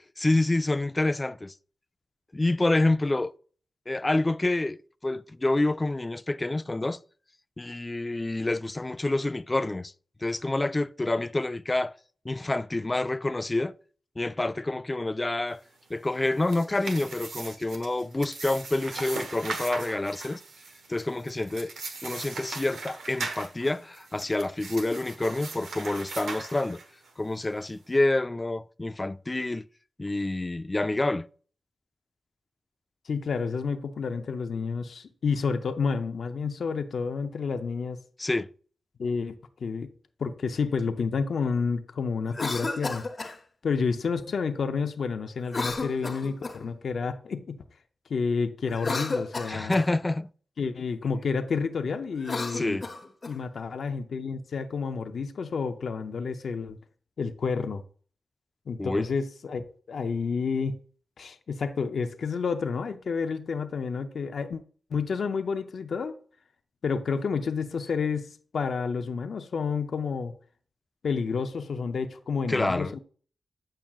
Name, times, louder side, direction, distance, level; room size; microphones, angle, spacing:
voice 1, 0.2-1.5 2.3-3.3 3.9-7.0 7.6-9.9 10.2-11.9 12.2-13.8 14.2-15.6 15.9-20.4 20.9-21.7 22.0-26.8 27.2-29.7 30.0-31.3 38.2-38.5 49.5-50.3 52.5-52.9 58.8-59.1 72.5-73.0, left 2 dB, 30° left, 0.3 m, -27 dB
sound 1, 16.2-27.1, right 3 dB, 85° right, 1.1 m, -39 dB
voice 2, 33.0-38.0 39.0-39.3 39.6-39.9 40.2-43.0 43.6-47.6 48.1-49.7 50.6-52.8 53.3-56.8 57.2-57.8 58.7-60.8 61.2-64.6 64.9-66.2 66.8-70.3 71.0-73.0, left 5 dB, 75° left, 0.6 m, -30 dB
Cough, 42.2-43.4 45.5-46.7 48.6-49.9 52.1-53.4, left 3 dB, 50° left, 0.9 m, -33 dB
8.7 x 5.7 x 2.4 m
cardioid pair, 50°, 0 cm